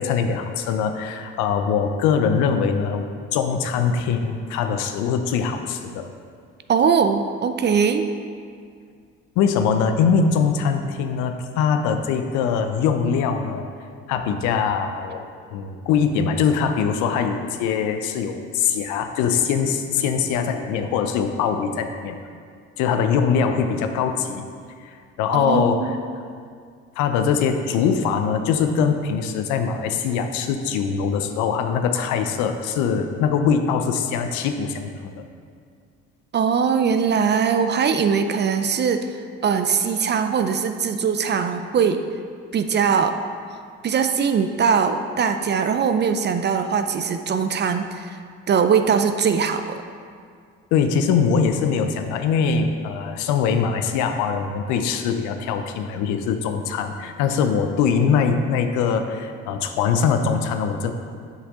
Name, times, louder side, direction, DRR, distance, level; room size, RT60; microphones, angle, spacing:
voice 1, 0.0-6.1 9.4-13.6 14.1-22.2 22.8-24.4 25.2-26.0 27.0-35.1 50.7-60.9, left 6 dB, 75° left, 7 dB, 0.7 m, -22 dB
voice 2, 6.7-8.1 25.3-25.9 36.3-39.1 39.4-42.0 42.5-43.2 43.8-48.2 48.5-49.8, right 6 dB, 35° right, 8 dB, 0.5 m, -21 dB
7.0 x 5.8 x 3.7 m, 2.2 s
hypercardioid pair, 65°, 30 cm